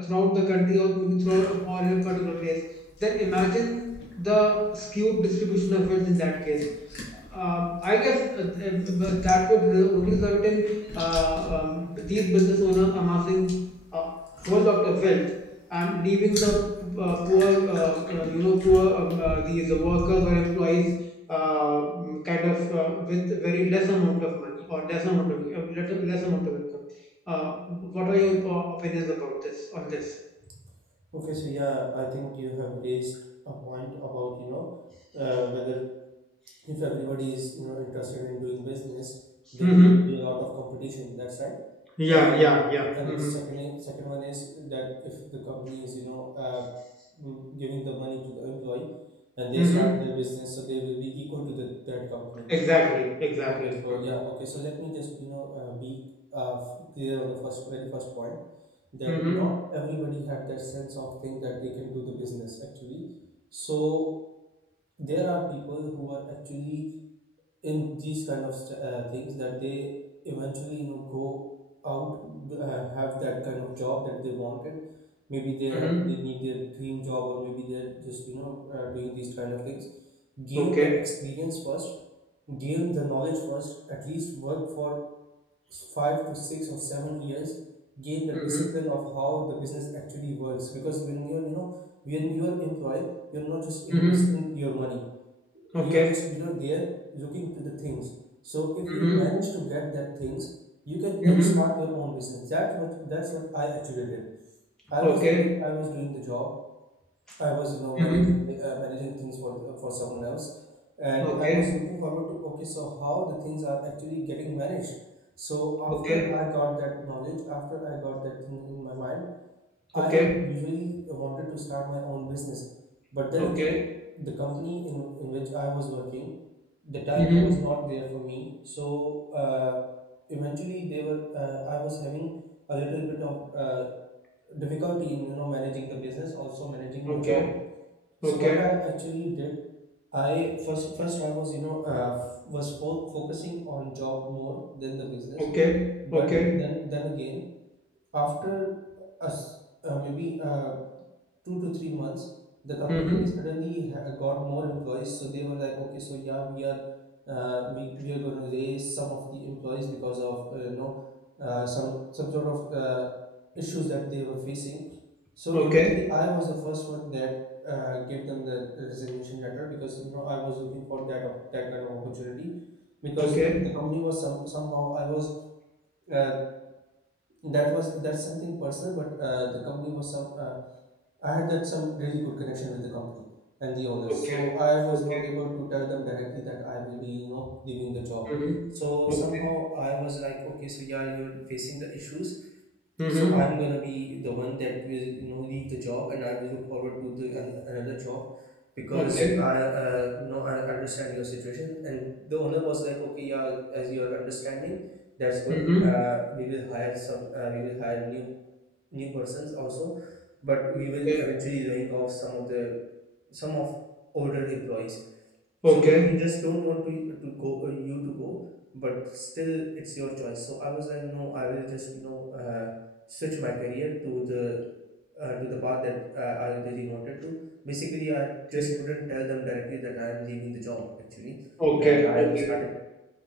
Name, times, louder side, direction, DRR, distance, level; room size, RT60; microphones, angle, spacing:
voice 1, 0.0-2.6 3.0-3.8 4.2-6.6 7.3-10.6 10.9-13.5 13.9-14.2 14.5-15.3 15.7-20.9 21.3-26.6 27.3-30.1 39.6-40.0 42.0-43.3 49.6-50.0 52.5-54.2 59.1-59.5 75.7-76.1 80.5-81.0 88.3-88.7 93.9-94.4 95.7-96.1 98.9-99.4 101.2-101.6 105.0-105.5 108.0-108.4 111.2-111.8 115.9-116.3 120.0-120.4 123.4-123.8 127.2-127.6 137.1-137.5 138.2-138.7 145.4-146.6 152.9-153.3 165.5-166.0 173.2-173.6 184.1-184.5 184.9-185.3 188.3-188.6 189.1-189.2 193.0-193.4 198.9-199.4 205.5-205.9 211.0-211.2 215.6-216.1 228.5-228.7 231.6-232.5, equal, 5° left, -4 dB, 0.3 m, -24 dB
sound 1, 1.2-15.5 15.7-20.9, equal, 60° left, 0.7 m, -38 dB
voice 2, 31.1-33.1 33.5-34.6 35.1-35.8 36.6-39.1 39.5-41.5 42.1-42.5 42.9-46.6 47.2-48.8 49.4-52.5 53.4-56.0 56.3-56.6 57.0-58.3 58.9-63.0 63.5-64.1 65.0-66.8 67.6-69.9 70.2-71.4 71.8-74.8 75.3-79.8 80.4-81.9 82.5-85.0 85.7-87.5 88.0-91.7 92.0-93.0 93.3-95.0 95.7-96.9 97.1-98.1 98.4-100.5 100.9-104.2 104.9-106.5 107.4-110.5 111.0-114.9 115.4-119.2 119.9-122.6 123.1-123.8 124.2-126.3 126.8-129.8 130.3-132.3 132.7-133.9 134.5-137.5 138.2-139.6 140.1-142.2 142.4-145.4 146.0-147.4 148.1-148.7 149.0-149.5 149.8-150.7 151.4-152.2 152.6-156.8 157.3-160.9 161.4-163.1 163.6-164.8 165.4-167.3 167.6-172.5 173.0-175.3 176.1-176.3 177.4-180.5 181.2-183.1 183.6-188.2 188.7-192.3 193.1-198.2 198.9-204.8 205.2-208.3 208.9-210.1 210.4-212.7 213.3-213.7 214.1-215.0 215.7-218.3 218.7-222.7 223.1-224.8 225.1-227.3 227.6-230.8 231.2-231.3 231.8-232.7, right 1 dB, 50° right, -2 dB, 0.7 m, -31 dB
3.2 x 2.1 x 2.5 m, 0.99 s
head